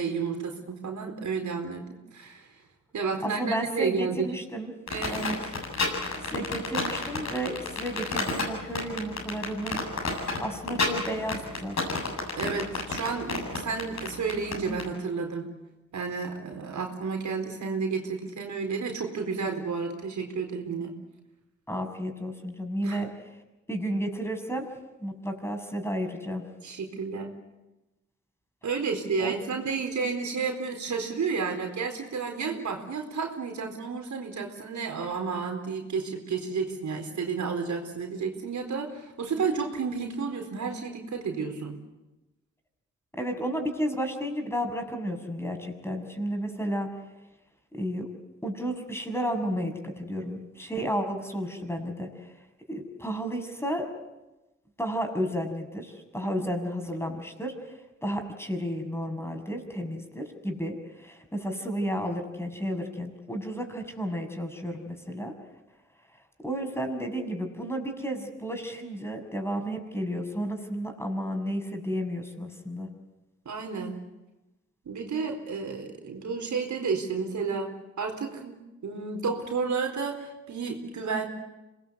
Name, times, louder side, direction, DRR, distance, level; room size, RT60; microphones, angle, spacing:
voice 1, 0.0-2.5 2.9-4.3 4.9-5.3 12.4-15.5 15.9-20.9 22.8-23.0 26.6-27.3 28.6-41.8 56.2-56.3 73.4-74.0 74.8-77.7 78.0-81.2, right 5 dB, 70° right, 3 dB, 4.3 m, -31 dB
voice 2, 3.2-4.7 5.1-5.3 6.2-9.8 10.4-11.9 21.7-23.1 23.7-24.7 25.0-26.4 29.2-29.3 43.2-46.9 47.8-48.1 48.4-52.1 52.7-53.9 54.8-57.5 58.0-65.3 66.4-72.9, equal, 10° left, 4 dB, 6.6 m, -32 dB
sound 1, 4.9-14.9, left 3 dB, 65° left, 7.9 m, -30 dB
26.5 x 20.0 x 8.4 m, 1.0 s
supercardioid pair, 40°, 30 cm